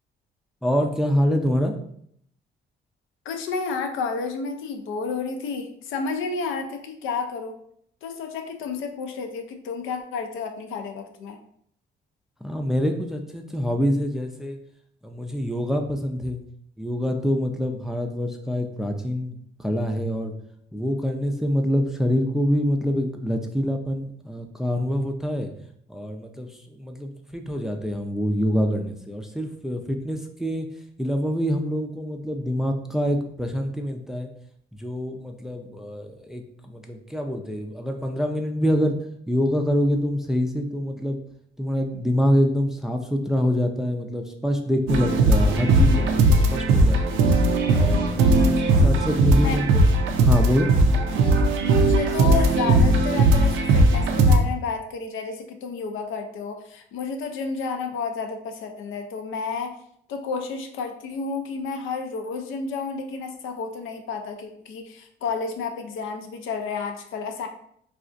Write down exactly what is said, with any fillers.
और क्या हाल है तुम्हारा? कुछ नहीं यार, कॉलेज में थी, बोर हो रही थी, समझ ही नहीं आ रहा था कि क्या करूँ। तो सोचा कि तुमसे पूछ लेती हूँ कि तुम क्या करते हो अपनी खाली वक्त में। हाँ, मेरे कुछ अच्छे अच्छे हॉबीज़ है। जैसे अ, मुझे योगा पसंद है। योगा तो मतलब भारतवर्ष का एक प्राचीन कला है, और वो करने से मतलब शरीर को भी मतलब एक लचकीलापन अ, का अनुभव होता है। और मतलब स- मतलब फिट हो जाते हैं हम वो योगा करने से। और सिर्फ फिटनेस के अलावा भी हम लोगों को मतलब दिमाग का एक प्रशांति मिलता है। जो मतलब अ, एक मतलब क्या बोलते हैं, अगर पंद्रह मिनट भी अगर योगा करोगे तुम सही से, तो मतलब तुम्हारा दिमाग एकदम साफ सुथरा हो जाता है, मतलब स्पष्ट देखने लगता है, हर चीज़ मतलब स्पष्ट हो जाता है। और इसके साथ साथ मुझे मतलब, हाँ बोलो। मुझे तो ज्यादातर, अगर ऐसे फिटनेस के बारे में बात करी जाए, जैसे कि तुम योगा करते हो, मुझे तो जिम जाना बहुत ज्यादा पसंद है। तो मैं तो कोशिश करती हूँ कि मैं हर रोज जिम जाऊँ, लेकिन ऐसा हो तो नहीं पाता क्योंकि कॉलेज में अब एग्जाम्स भी चल रहे हैं आजकल,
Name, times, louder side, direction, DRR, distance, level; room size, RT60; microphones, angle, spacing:
voice 1, 0.6-1.8 12.4-14.6 15.0-16.4 16.8-20.3 20.7-25.5 25.9-30.7 31.0-34.3 34.7-39.0 39.3-41.2 41.6-47.2 47.7-48.2 48.5-49.8 50.2-50.7, equal, ahead, 4 dB, 0.4 m, -25 dB
voice 2, 3.3-7.6 8.0-11.4 41.7-42.0 49.4-49.6 51.6-59.7 60.1-67.5, left 5 dB, 80° left, 5 dB, 0.5 m, -31 dB
sound 1, 44.9-54.4, right 2 dB, 85° right, 0.5 m, -18 dB
4.1 x 2.4 x 2.4 m, 0.67 s
cardioid pair, 90°, 20 cm